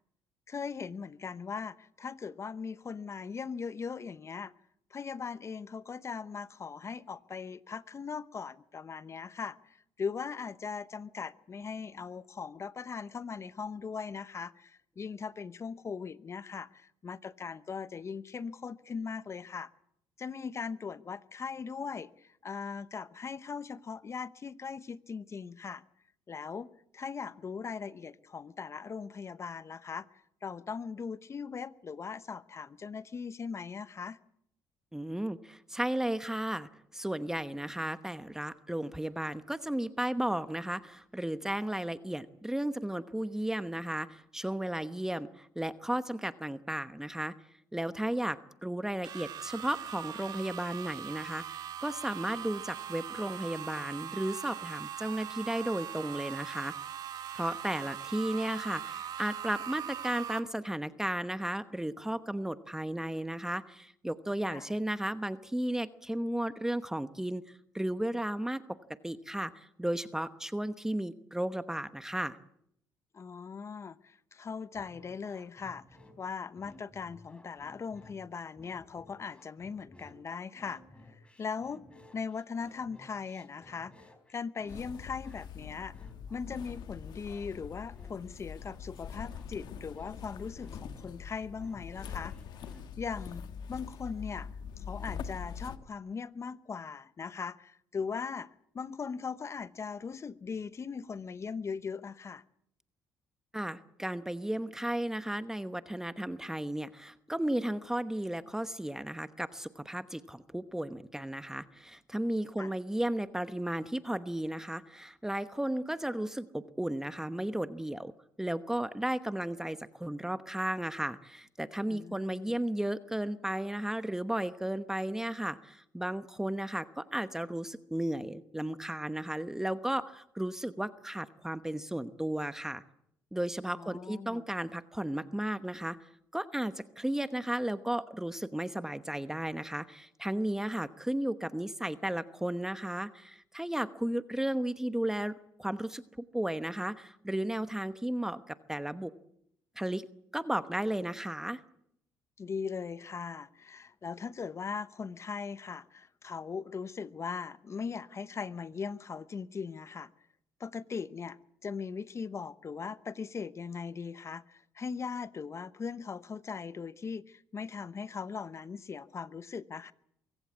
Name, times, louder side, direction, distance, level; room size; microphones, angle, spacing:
voice 1, 0.5-4.5 4.9-19.7 20.2-25.8 26.3-30.1 30.4-34.2 64.5-64.7 73.1-75.9 76.2-80.8 81.1-81.8 82.1-83.9 84.3-86.0 86.3-92.4 93.0-94.5 94.8-102.4 112.6-112.7 121.9-122.6 133.7-134.4 152.4-160.1 160.6-169.9, left 5 dB, 40° left, 0.9 m, -39 dB
voice 2, 34.9-47.3 47.7-56.7 57.3-67.4 67.7-68.6 69.0-72.4 103.5-118.1 118.4-132.8 133.3-146.0 146.3-149.1 149.8-150.1 150.3-151.6, right 1 dB, 5° right, 1.0 m, -34 dB
sound 1, 49.0-60.4, right 9 dB, 65° right, 1.8 m, -41 dB
sound 2, 74.7-92.8, left 1 dB, 15° left, 4.3 m, -57 dB
sound 3, 84.7-95.8, left 7 dB, 70° left, 1.5 m, -43 dB
23.5 x 16.0 x 8.4 m
supercardioid pair, 80°, 8 cm